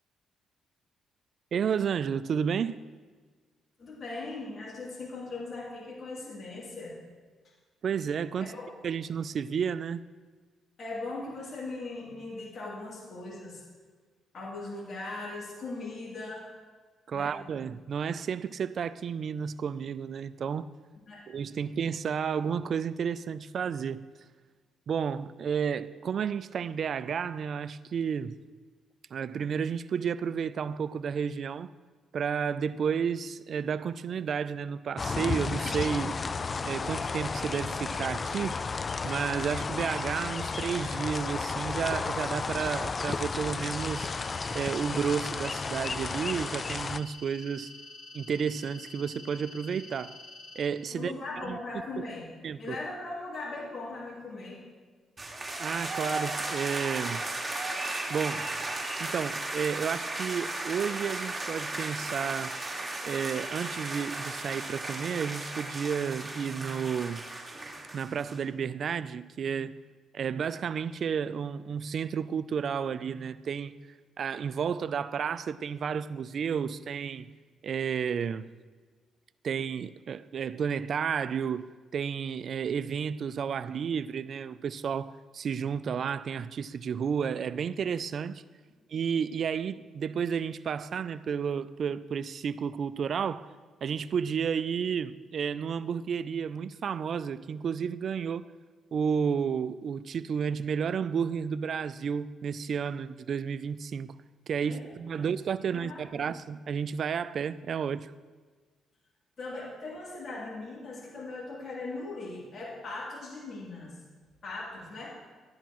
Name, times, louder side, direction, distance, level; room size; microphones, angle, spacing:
voice 1, 1.5-2.8 7.8-8.5 8.8-10.0 17.1-20.7 21.3-24.0 24.9-28.4 29.1-31.7 32.1-36.2 36.7-38.6 39.0-44.1 44.5-47.7 48.1-50.2 50.6-51.6 52.0-52.1 52.4-52.8 55.6-57.2 58.1-58.5 59.0-62.5 63.0-67.2 67.9-69.8 70.1-73.8 74.2-77.3 77.6-78.5 79.4-88.4 88.9-93.5 93.8-98.4 98.9-104.1 104.5-108.1, right 7 dB, 55° right, 0.3 m, -31 dB
voice 2, 3.8-7.0 8.4-8.7 10.8-13.6 14.3-16.4 17.1-17.6 21.1-21.2 50.9-52.3 52.6-54.6 104.6-105.3 105.7-106.3 109.4-113.9 114.4-115.1, left 2 dB, 50° left, 2.9 m, -39 dB
sound 1, 35.0-47.0, left 4 dB, 35° left, 0.3 m, -33 dB
sound 2, 43.8-50.6, left 3 dB, 85° left, 3.1 m, -47 dB
sound 3, 55.2-68.4, right 2 dB, 20° right, 1.8 m, -35 dB
12.5 x 10.5 x 3.0 m
cardioid pair, 90°, 0 cm